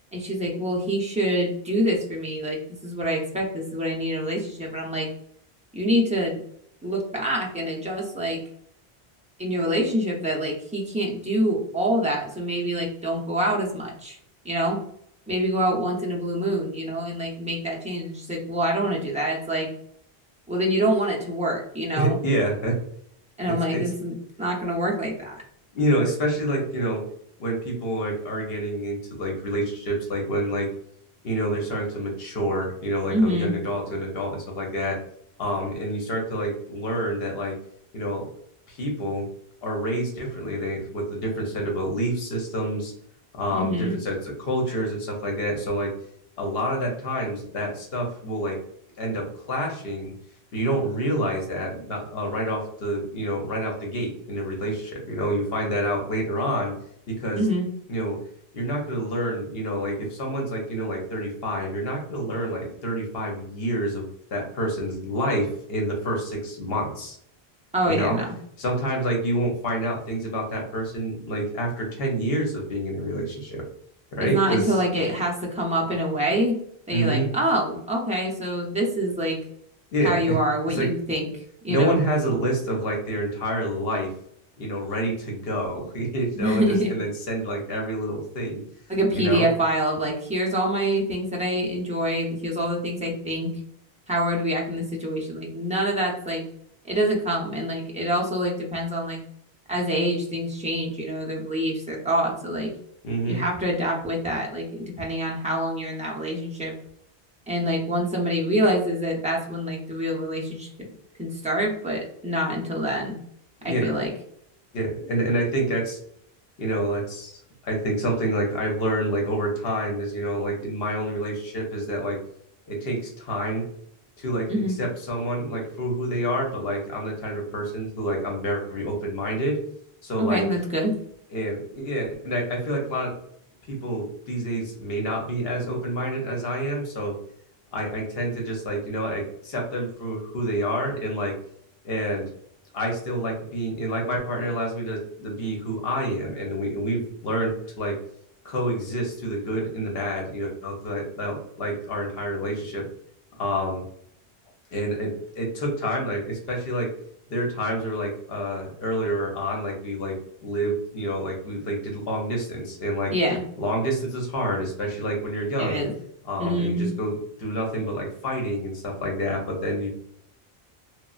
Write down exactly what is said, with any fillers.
And she's like, "Well, he should do this for me. Like, this is what I expect. This is what I need in a relationship." And I'm like, you need to look back and adjust, like, in your relationship that, like, he can't do all that. So maybe, like, don't go out as much, you know? Maybe go out once in a blue moon, you know, and, like, make that change. And she's like, "Well, I don't want to do that." It's like, well, then you don't want it to work, you know? Yeah. And I'm It's like, it's it's not going to work like that. you know, especially, like, you know, when people, like, are getting into, like, relationships, like, when, like, you know, they're starting to mature, you know, like, a young Hmm. adult to an adult and stuff like that, um, and you start to, like, learn that, like, you know, people are raised differently, they with a different set of belief systems, um, different Hmm. sets of cultures and stuff like that, so, like, a lot of that times, that stuff will, like, end up clashing, but you don't realize that not, uh, right off the you know right off the gate in a relationship. You know, you find that out later on because Hmm. you know you're not going to learn. You know, like if someone's like you know like thirty-five, you're not going to learn like thirty-five years of that person's life in the first six months. Oh, You yeah, know, no. sometimes like you won't find out things about that person like after ten years of being in a relationship, It's right? not until, Because like, it has to come up in a way that you're like, oh, okay, so this is, like, how yeah, you are, what it's like you think, you no one know? has a list of like their entire life, you know, ready to go, you know, and just and then send like every little thing, Like a you know? P D F file of, like, here's all my things that I enjoy, here's all the things I think, how I would react in this situation. Like, none of that's, like, it doesn't come. And, like, it also, like, depends on, like, as age, things change, you know, their beliefs, their thoughts. So, like, you Mhm. have to adapt with that, like, depending on how long you're in that relationship. And, like, once somebody realizes it, that's when, like, the real relationship can start, but not until then, I Yeah, feel like. yeah, and and I think that's, you know, that's I think something like I've learned like over time is, you know, like in my own relationship is that like it takes time to like Hmm. accept someone like for who they are, but like I'm the type of person who like I'm very open-minded. So Okay, like that's good. and yeah, and I, I feel like a lot of people these days may not be as open-minded as I am. So I, I tend to just like, you know, accept them for who they are and like and I still like being and like my partner allows me to, to be who I am. And we and we've learned to like coexist through the good and the bad, you know, that, that like our entire relationship. Um and it, it took time, like especially like there are times where like uh earlier on like we like lived you know like we like did long distance and like Yeah, long distance is hard, especially like when you're it young, is. um and you just Hmm. go do nothing but like fighting and stuff like that, but then you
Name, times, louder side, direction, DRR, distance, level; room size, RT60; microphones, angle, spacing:
voice 1, 0.1-5.1 5.7-6.4 6.8-8.4 9.4-14.2 14.4-14.8 15.3-19.7 20.5-22.2 23.4-25.4 33.1-33.5 43.5-43.9 57.4-57.7 67.7-68.2 74.2-76.6 76.9-79.4 80.0-81.3 81.6-82.0 86.4-86.9 88.9-93.5 94.1-96.4 96.9-99.2 99.7-102.7 103.3-106.7 107.5-110.7 111.2-113.2 113.6-114.1 124.5-124.8 130.2-130.9 163.1-163.4 165.6-165.9 166.4-166.9, equal, 10° right, -2 dB, 0.3 m, -26 dB
voice 2, 21.9-22.8 23.5-23.8 25.7-27.0 27.4-30.7 31.2-35.0 35.4-37.6 37.9-38.3 38.7-39.3 39.6-42.9 43.3-45.9 46.4-48.6 49.0-50.1 50.5-56.7 57.1-57.4 57.9-58.2 58.5-67.2 67.8-68.2 68.6-73.6 74.1-74.7 76.9-77.3 79.9-80.4 80.7-80.9 81.7-84.1 84.6-88.6 89.1-89.5 103.0-103.4 113.6-113.9 114.7-116.0 116.6-117.3 117.6-122.2 122.7-123.6 124.2-129.6 130.0-130.4 131.3-133.2 133.7-137.2 137.7-141.4 141.8-142.3 142.7-148.0 148.4-152.9 153.3-153.8 154.7-156.9 157.3-163.1 163.6-165.8 166.3-169.9, right 1 dB, 70° left, 0 dB, 0.9 m, -28 dB
3.1 x 2.1 x 2.3 m, 0.68 s
omnidirectional pair, 1.1 m